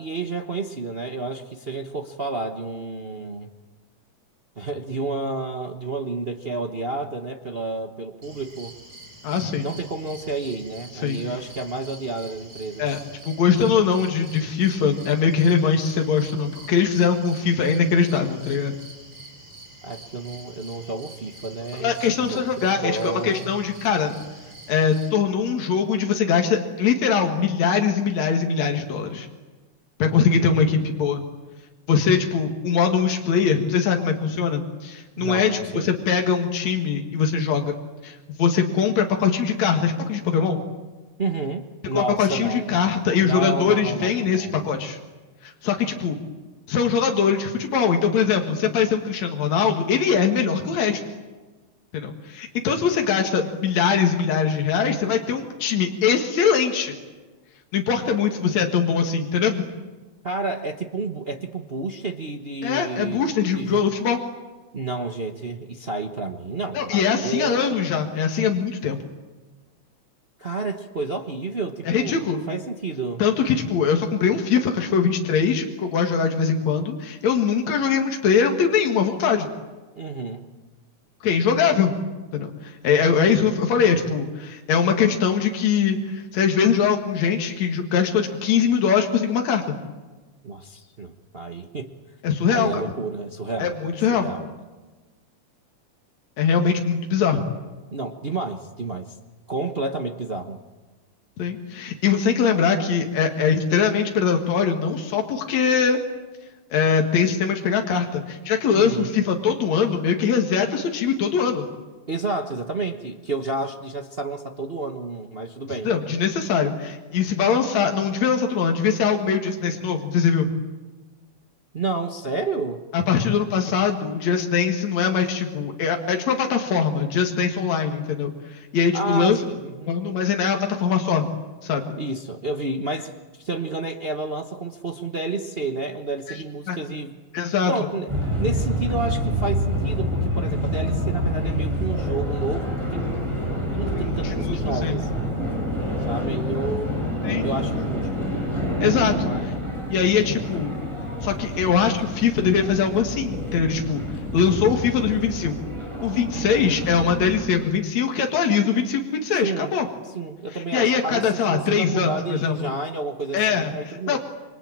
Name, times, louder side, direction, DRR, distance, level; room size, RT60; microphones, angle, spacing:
voice 1, 0.0-3.5 4.6-8.8 9.6-12.9 19.8-22.4 22.8-23.6 30.4-31.1 35.2-36.0 41.2-42.8 43.2-44.7 60.2-63.2 63.5-63.9 64.7-67.8 70.4-73.2 79.9-80.5 90.4-91.9 92.5-93.7 94.1-94.5 97.9-99.2 99.5-100.6 108.7-109.1 112.1-115.9 121.7-122.9 128.9-130.0 132.0-137.1 137.7-143.1 143.6-145.1 146.1-146.9 147.4-148.3 149.1-149.6 156.3-156.8 159.4-159.7 160.0-164.2, right 3 dB, 70° right, 4 dB, 0.5 m, -30 dB
sound 1, 8.2-25.1, right 2 dB, 30° right, 6.9 m, -45 dB
voice 2, 9.2-9.7 11.0-11.2 12.8-13.0 13.3-18.8 21.8-24.2 24.7-29.3 30.0-31.2 31.9-37.7 38.0-40.6 41.9-45.0 45.4-46.2 46.7-51.0 51.9-56.9 57.7-59.7 62.6-64.2 66.7-69.0 71.9-72.4 73.2-79.5 81.2-81.9 82.3-89.8 92.2-92.8 93.6-94.3 96.4-97.5 101.4-106.0 106.7-111.7 115.8-120.5 122.9-129.4 129.9-131.3 131.6-132.0 136.7-136.8 137.3-137.7 144.1-145.0 147.2-147.5 148.8-149.3 149.9-150.8 151.2-154.0 154.3-155.6 156.0-159.9 160.7-162.7 163.3-163.7 164.1-164.2, left 6 dB, 70° left, 3 dB, 3.1 m, -22 dB
sound 2, 138.1-157.5, equal, 10° right, 7.0 m, -27 dB
27.0 x 24.5 x 8.7 m, 1.2 s
omnidirectional pair, 3.3 m